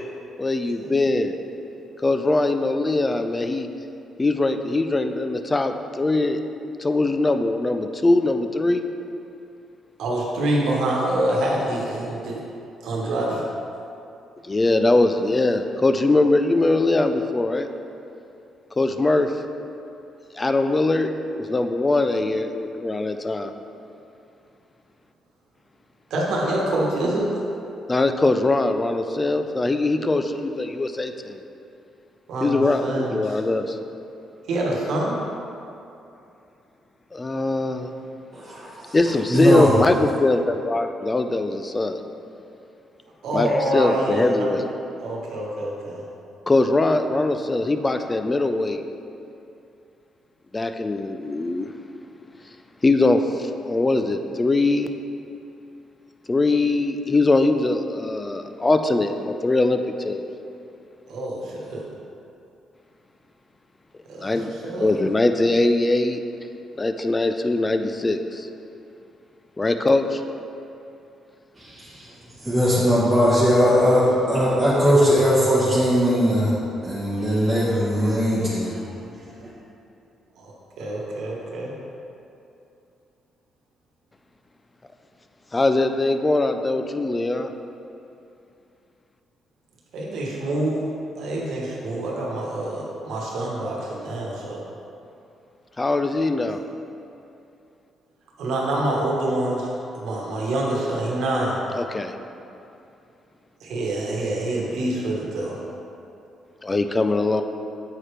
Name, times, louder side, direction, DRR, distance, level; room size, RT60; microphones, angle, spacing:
voice 1, 0.4-1.3 2.0-3.7 4.2-6.4 6.8-8.8 14.4-17.7 18.8-19.3 20.3-23.5 27.9-31.4 32.4-33.8 37.1-37.9 38.9-42.0 43.3-44.7 46.5-48.8 50.5-51.7 52.8-54.9 56.3-60.3 64.2-64.5 64.8-66.2 66.8-68.5 69.6-70.2 85.5-87.5 95.8-96.6 101.8-102.1 106.6-107.4, left 2 dB, 25° left, 8 dB, 0.4 m, -21 dB
voice 2, 10.0-12.4 12.8-13.4 26.1-27.3 32.3-33.4 34.5-35.1 43.2-44.5 45.0-46.0 61.1-61.8 64.1-64.9 80.4-80.5 80.8-81.7 89.9-90.8 91.2-94.6 98.4-101.6 103.6-105.6, right 1 dB, 75° right, -3 dB, 1.2 m, -26 dB
voice 3, 38.3-38.9 39.3-39.7 71.6-72.1 72.4-76.5 76.8-78.8 79.4-79.5, equal, 10° right, -10 dB, 1.1 m, -20 dB
7.5 x 4.7 x 3.3 m, 2.7 s
cardioid pair, 90°, 0 cm